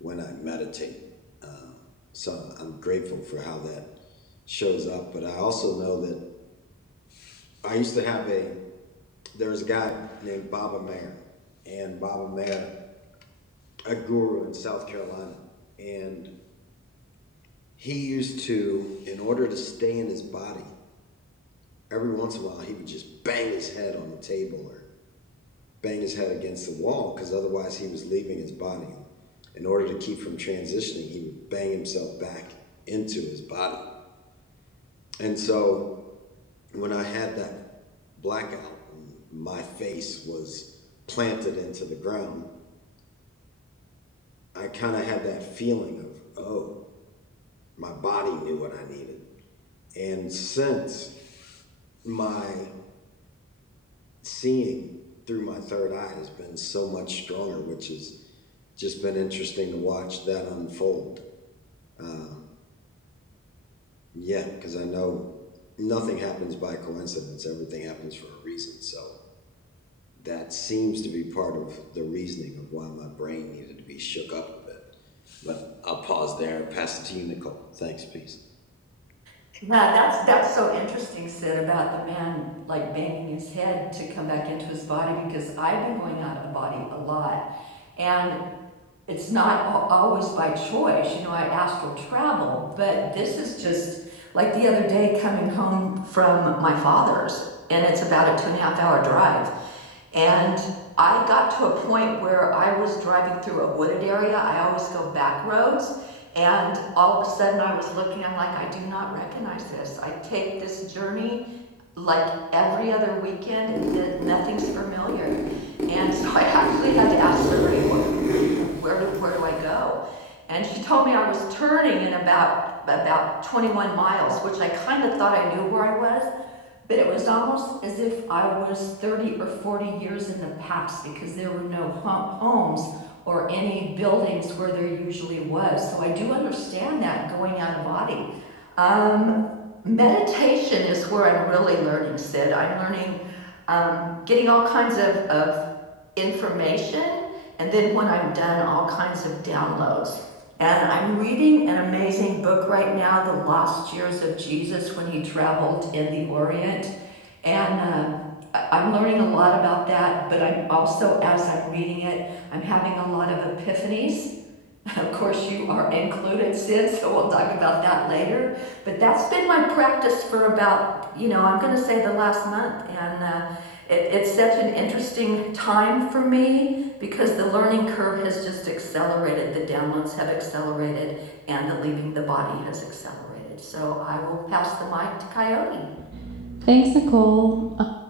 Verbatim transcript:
when I meditate. Uh, so I'm grateful for how that shows up. But I also know that I used to have a, there was a guy named Baba Mayer, and Baba Mayer, a guru in South Carolina, and he used to, in order to stay in his body, every once in a while he would just bang his head on the table or bang his head against the wall, because otherwise he was leaving his body. In order to keep from transitioning, he would bang himself back into his body. And so when I had that blackout, my face was planted into the ground, I kind of had that feeling of, oh, my body knew what I needed. And since my seeing through my third eye has been so much stronger, which has just been interesting to watch that unfold. Uh, yeah, because I know nothing happens by coincidence. Everything happens for a reason. So that seems to be part of the reasoning of why my brain needed to be shook up a bit. But I'll pause there and pass it to you, Nicole. Thanks, peace. Yeah, that's that's so interesting, Sid, about the man like banging his head to come back into his body, because I've been going out of the body a lot, and it's not always by choice. You know, I astral travel, but this is just like the other day coming home from my father's, and it's about a two and a half hour drive. And I got to a point where I was driving through a wooded area. I always go back roads. And all of a sudden I was looking, I'm like, I do not recognize this. I take this journey like every other weekend, and nothing's familiar. And so I actually had to ask Lorraine, where do, where do I go? And she told me I was turning in about, about twenty-one miles, which I kind of thought I knew where I was, but it was almost as if I was thirty or forty years in the past, because there were no homes or any buildings where there usually was. So I do understand that, going out of body. Um, meditation is where I'm really learning, Sid. I'm learning, um, getting all kinds of, of information, and then when I'm done, all kinds of downloads. And I'm reading an amazing book right now, The Lost Years of Jesus when he traveled in the Orient. And uh, I'm learning a lot about that, but I'm also, as I'm reading it, I'm having a lot of epiphanies. Of course, you are included, Sid, so we'll talk about that later. But that's been my practice for about, you know, I'm going to say the last month. And uh, it, it's such an interesting time for me, because the learning curve has just accelerated. The downloads have accelerated, and the leaving the body has accelerated. So I will pass the mic to Coyote. Thanks, Nicole. Uh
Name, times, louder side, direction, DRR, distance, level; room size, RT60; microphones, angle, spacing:
voice 1, 0.0-1.0 1.4-1.8 2.1-3.8 4.5-6.2 7.1-8.6 9.3-11.1 11.7-12.7 13.8-15.4 15.8-16.3 17.8-20.7 21.9-24.8 25.8-29.1 29.5-32.5 32.9-33.8 35.2-35.8 36.7-37.5 38.2-40.6 41.1-42.4 44.5-46.7 47.8-49.3 49.9-51.6 52.0-52.7 54.2-54.9 55.3-58.1 58.8-61.1 62.0-62.4 64.1-65.2 65.8-69.1 70.2-74.8 75.3-78.4, left 3 dB, 45° left, 8 dB, 0.6 m, -30 dB
voice 2, 79.6-87.4 88.0-88.4 89.1-100.7 101.0-111.4 112.0-112.2 112.5-122.5 122.8-126.2 126.9-132.9 133.3-139.4 139.8-145.6 146.2-147.2 147.6-150.2 150.6-156.8 157.0-157.2 157.4-158.2 158.5-164.3 164.8-170.8 171.1-185.9, right 1 dB, 85° right, 0 dB, 1.3 m, -22 dB
Zipper (clothing), 113.8-114.8 115.1-119.8, equal, 10° right, 1.2 m, -23 dB
voice 3, 186.1-187.8, right 3 dB, 50° right, 5 dB, 0.3 m, -18 dB
6.1 x 5.0 x 4.5 m, 1.2 s
head